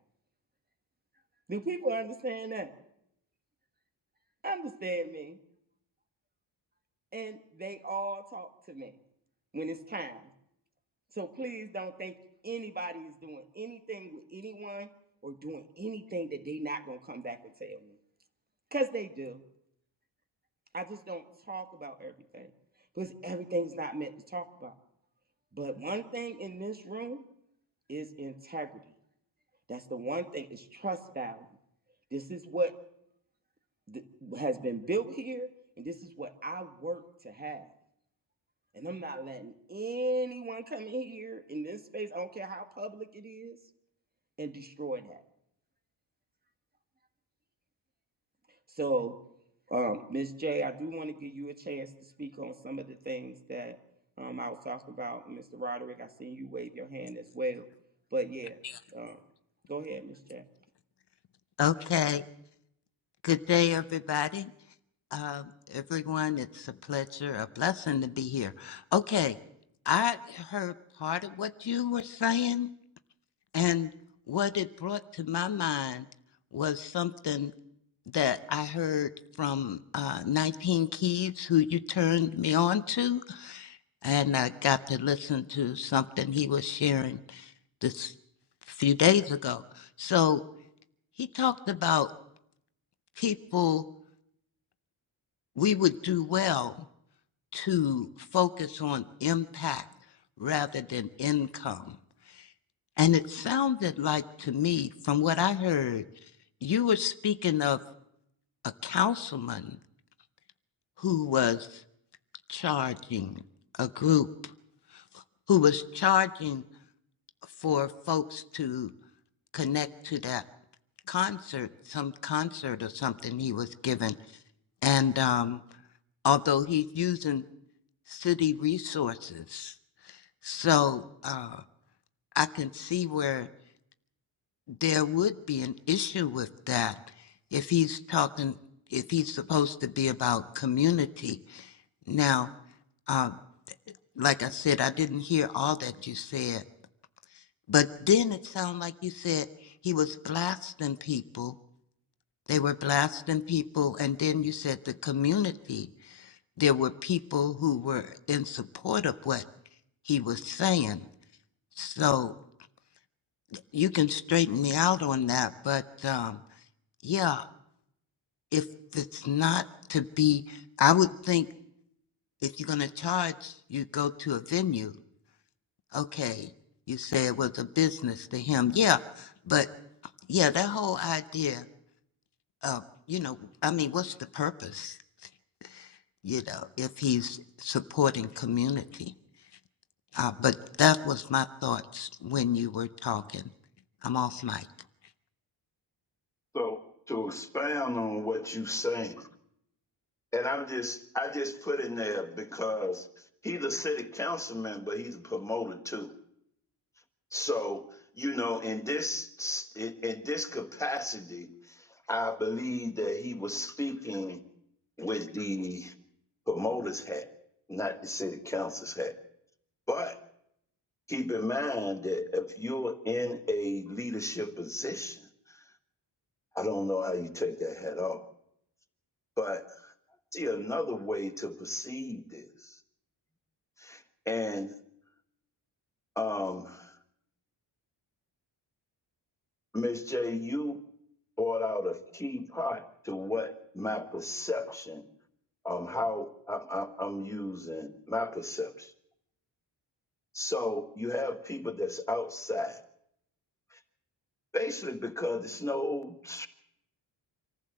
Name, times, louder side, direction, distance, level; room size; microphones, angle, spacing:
voice 1, 1.5-2.7 4.4-5.4 7.1-9.0 9.5-10.3 11.1-12.2 12.4-14.9 15.2-17.9 18.7-19.4 20.7-22.5 22.9-24.7 25.5-27.2 27.9-28.8 29.7-31.4 32.1-32.7 33.9-35.5 35.8-37.7 38.7-43.6 44.4-45.2 48.7-49.2 49.7-51.9 52.2-53.8 54.2-57.7 58.1-58.6 58.9-59.2 59.7-60.5, right 2 dB, 20° right, 1.5 m, -36 dB
voice 2, 61.6-62.2 63.2-64.5 65.1-69.4 69.9-72.7 73.5-73.9 74.3-76.1 76.5-77.5 78.1-79.1 79.4-83.8 84.0-87.5 87.8-88.1 88.7-90.4 91.2-92.1 93.2-93.9 95.6-96.7 97.5-99.9 100.4-102.0 102.3-102.5 103.0-106.0 106.6-107.8 108.6-109.8 111.0-111.8 112.5-113.4 113.7-114.3 114.9-116.6 117.6-118.9 119.5-120.4 121.1-124.2 124.8-125.6 126.2-127.4 128.1-129.7 130.0-131.6 132.3-133.5 134.7-138.6 138.9-141.7 142.1-142.5 143.1-143.4 144.2-146.6 147.7-151.5 152.5-159.4 160.1-161.1 161.8-162.3 163.5-166.4 167.0-167.5 168.5-168.7 168.9-171.5 172.4-175.0 175.9-176.5 176.9-179.7 180.3-181.7 182.6-185.3 185.6-185.9 186.2-189.1 190.1-193.4 194.0-194.7, left 10 dB, 60° left, 0.7 m, -28 dB
voice 3, 196.5-199.3 200.3-206.2 207.3-214.4 215.0-215.9 216.5-217.3 217.7-219.2 219.9-220.2 221.1-225.6 226.5-228.2 229.4-229.9 230.3-232.8 233.8-234.8 236.2-237.0 239.7-240.8 241.4-245.1 245.6-248.9 250.3-252.8 253.7-253.8 254.5-256.5, left 2 dB, 5° left, 1.4 m, -33 dB
26.0 x 15.0 x 7.6 m
wide cardioid pair, 160°, 47 cm